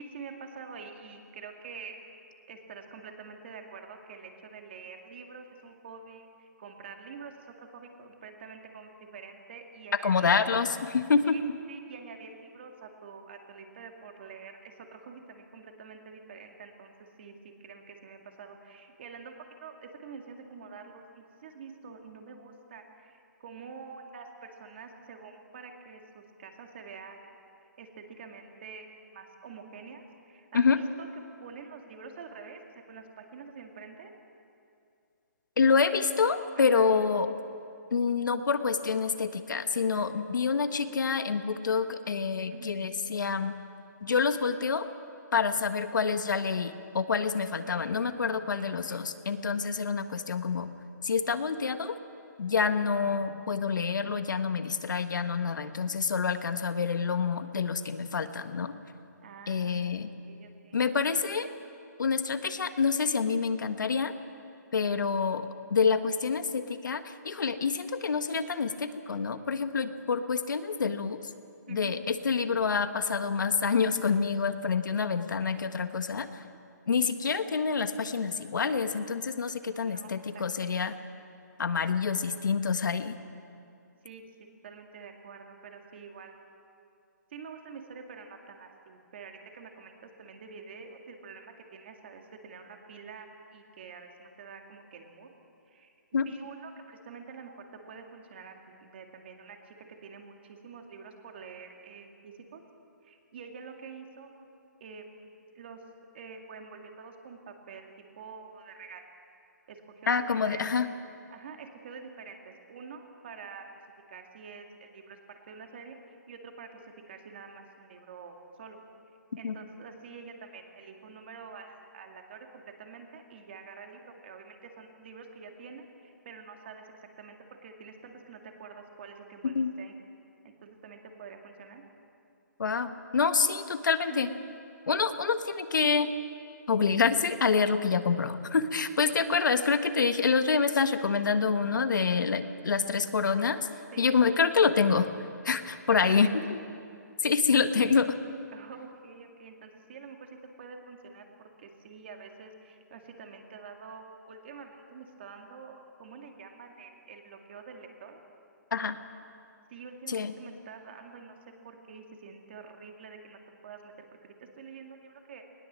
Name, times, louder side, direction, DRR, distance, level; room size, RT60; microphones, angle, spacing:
voice 1, 0.0-2.0 2.5-10.4 11.2-11.4 11.7-27.4 27.8-31.1 31.4-32.6 32.9-34.1 36.6-36.9 42.5-42.7 47.6-48.0 48.3-48.7 59.2-60.9 71.7-71.9 79.7-80.7 84.0-84.2 84.6-86.4 87.3-95.3 95.7-99.7 100.0-102.6 103.0-104.3 104.8-105.8 106.1-107.9 108.2-109.0 109.7-110.6 111.3-113.6 114.1-116.0 116.3-116.8 117.1-118.8 119.4-126.8 127.2-127.4 127.6-130.0 130.4-131.8 134.1-134.4 143.9-144.1 145.9-146.4 148.5-150.3 150.6-158.2 159.7-161.3 161.6-165.4, right 5 dB, 35° right, 3 dB, 2.2 m, -47 dB
voice 2, 10.0-11.3 30.5-30.8 35.6-37.3 37.9-43.6 44.0-44.9 45.3-50.7 51.0-52.0 52.4-58.7 59.5-60.1 60.7-61.5 62.0-64.1 64.7-71.3 71.7-76.3 76.9-80.9 81.6-83.1 96.1-96.3 110.1-110.9 119.4-119.5 129.5-129.7 132.6-134.3 134.9-136.1 136.7-143.6 144.0-145.1 145.4-146.6 147.2-148.2 158.7-159.0 160.1-160.3, left 5 dB, 80° left, 9 dB, 1.5 m, -27 dB
20.5 x 20.0 x 7.5 m, 2.5 s
hypercardioid pair, 175°, 10 cm